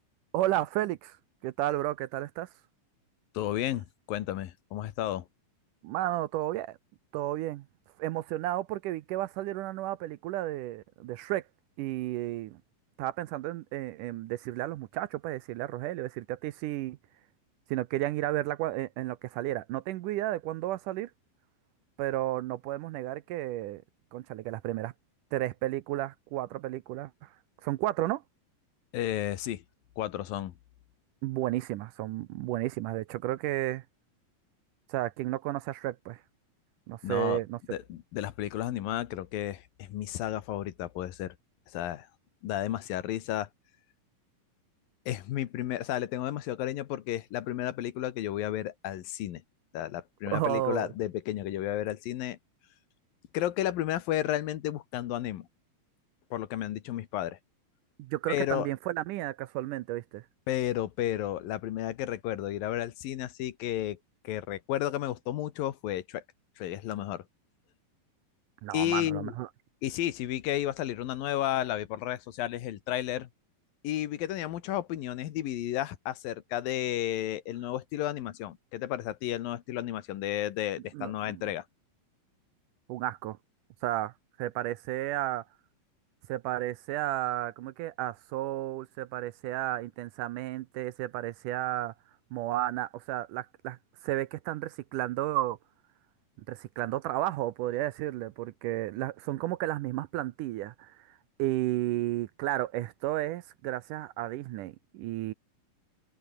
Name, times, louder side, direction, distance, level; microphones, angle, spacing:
voice 1, 0.3-1.2 1.4-2.5 5.8-6.8 7.1-7.7 8.0-11.4 11.8-12.6 13.0-17.0 17.7-21.1 22.0-23.8 24.1-24.9 25.3-27.3 27.6-28.2 31.2-33.8 34.9-36.2 36.9-37.6 50.3-50.9 58.0-60.2 68.6-69.5 80.9-81.4 82.9-83.4 83.8-84.1 84.4-85.4 86.3-91.9 92.3-95.6 96.5-101.1 101.4-105.3, right 15 dB, 75° right, 2.1 m, -32 dB
voice 2, 3.3-5.3 28.9-29.6 30.0-30.5 37.0-37.4 37.7-41.3 41.7-42.1 42.4-43.5 45.1-49.4 49.7-52.4 53.3-55.5 56.3-57.4 58.3-58.7 60.5-64.0 64.2-66.2 66.6-67.2 68.7-69.3 69.8-73.3 73.8-81.6, left 13 dB, 80° left, 3.0 m, -32 dB
omnidirectional pair, 4.1 m